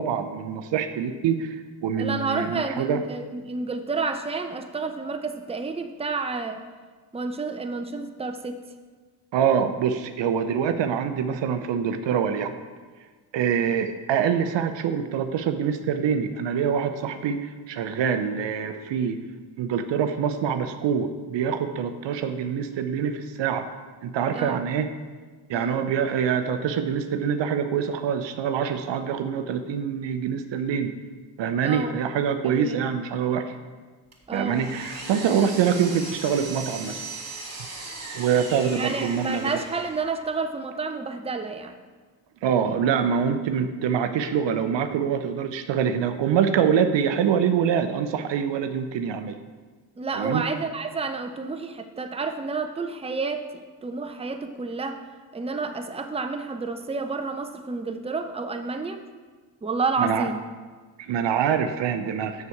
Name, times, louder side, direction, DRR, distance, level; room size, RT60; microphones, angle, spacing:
voice 1, 0.0-3.0 9.3-12.5 13.3-19.2 19.6-23.7 24.0-24.9 25.5-30.9 31.4-33.5 34.3-37.0 38.1-39.5 42.4-49.4 50.1-50.4 60.0-60.3 61.0-62.5, right 7 dB, 60° right, 9 dB, 0.7 m, -25 dB
voice 2, 2.0-6.6 7.1-8.6 24.3-24.7 25.5-25.8 31.6-31.9 32.4-32.8 34.3-34.6 38.8-41.8 50.0-53.5 53.8-55.0 55.3-59.0 59.6-60.4, right 4 dB, 10° right, 6 dB, 0.7 m, -30 dB
Power tool, 34.1-40.2, right 3 dB, 30° right, 2.5 m, -38 dB
6.9 x 6.8 x 4.6 m, 1.4 s
hypercardioid pair, 50°, 49 cm